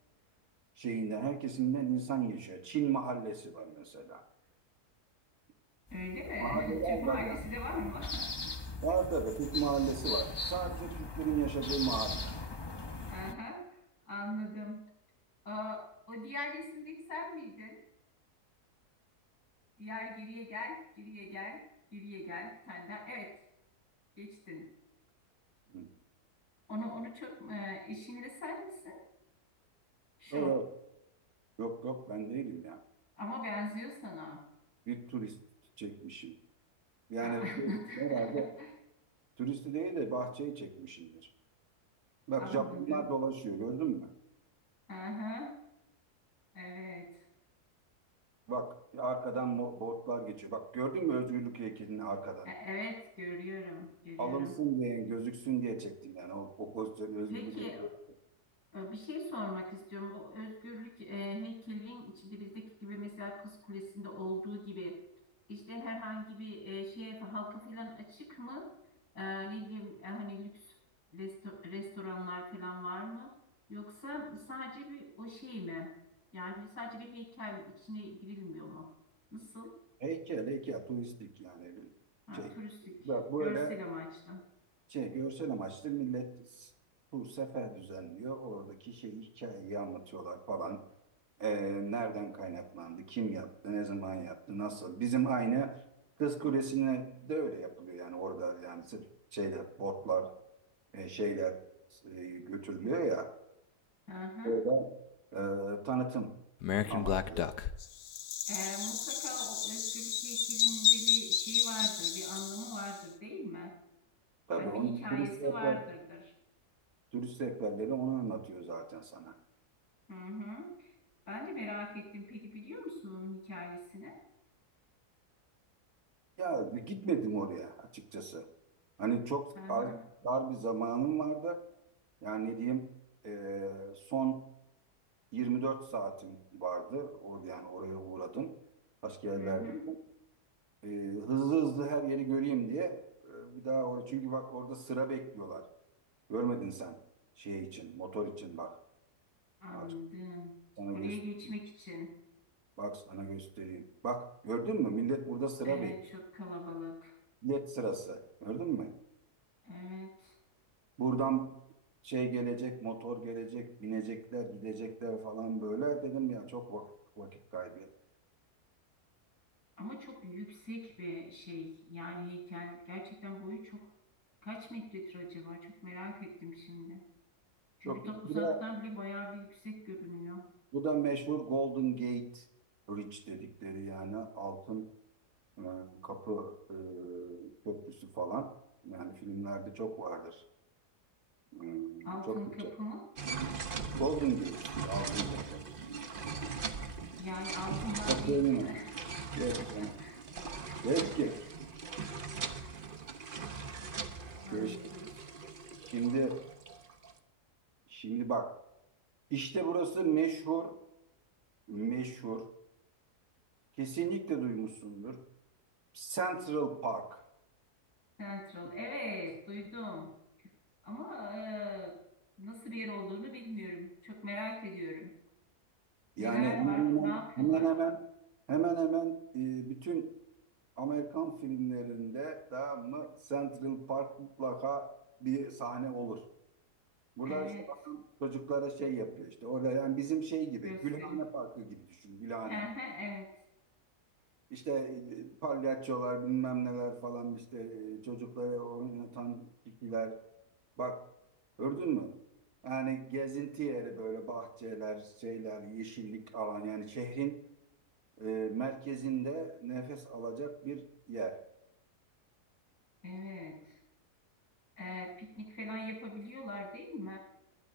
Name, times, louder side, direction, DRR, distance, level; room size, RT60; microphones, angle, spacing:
voice 1, 0.8-4.2 6.4-7.4 8.8-12.3 25.7-25.9 30.3-30.7 31.6-32.8 34.9-35.4 35.8-36.3 37.1-38.5 39.4-41.2 42.3-44.1 48.5-52.5 54.2-57.9 80.0-81.9 82.3-82.5 83.0-83.7 84.9-86.7 87.1-90.8 91.4-95.8 96.2-99.1 99.3-100.3 100.9-101.6 102.0-103.3 104.4-104.9 105.3-106.4 106.9-107.5 114.5-115.8 117.1-119.3 126.4-128.5 129.0-129.9 130.2-131.6 132.2-132.9 133.2-134.5 135.3-138.5 139.0-140.0 140.8-145.7 146.3-147.0 147.4-148.8 149.7-149.9 150.8-151.2 151.4-151.5 152.8-156.0 157.4-158.9 161.0-161.6 162.0-166.9 167.2-167.9 177.9-178.6 180.7-182.4 182.9-184.9 185.6-188.5 188.8-190.4 191.5-192.7 194.0-195.6 198.1-198.7 199.4-199.9 200.8-201.3 204.5-204.8 205.8-206.5 207.9-208.6 209.3-210.8 211.7-212.5 213.8-215.2 215.9-217.2 226.2-228.0 228.5-230.1 230.8-236.3 237.2-237.6 237.8-242.6 244.5-250.2 250.8-251.1 251.6-252.2 252.6-257.4 258.2-261.4, right 5 dB, 65° right, 5 dB, 1.7 m, -35 dB
voice 2, 5.9-8.5 13.1-13.6 14.1-14.8 15.5-17.8 19.8-21.6 21.9-23.3 24.2-24.7 26.7-29.0 30.2-30.5 33.2-34.4 37.2-38.7 42.4-43.1 44.9-45.6 46.5-47.1 52.4-54.5 57.3-57.9 58.7-65.0 65.5-68.7 69.1-70.7 71.1-73.4 73.7-75.9 76.3-78.9 79.3-79.7 82.3-83.1 83.4-84.4 104.1-104.6 108.5-113.7 114.5-116.3 120.1-120.9 121.3-124.2 129.6-130.0 139.4-139.8 149.6-150.6 150.9-152.2 155.6-157.2 159.6-160.3 169.8-173.9 174.4-177.0 177.8-180.4 192.0-193.0 197.2-198.9 199.3-200.2 200.6-201.3 202.6-202.7 204.4-205.1 218.2-220.1 220.8-222.0 222.4-225.2 226.2-227.7 237.2-237.6 240.6-241.2 242.5-243.3 263.0-263.8 264.8-267.2, left 1 dB, 65° left, -3 dB, 7.3 m, -42 dB
sound 1, 5.9-13.3, left 3 dB, 25° left, 0.6 m, -40 dB
Bird vocalization bird call bird song, 106.6-112.9, left 11 dB, 85° left, 1.3 m, -32 dB
sound 2, 193.2-207.1, right 5 dB, 40° right, 0.9 m, -40 dB
20.0 x 13.0 x 2.7 m, 0.83 s
omnidirectional pair, 1.7 m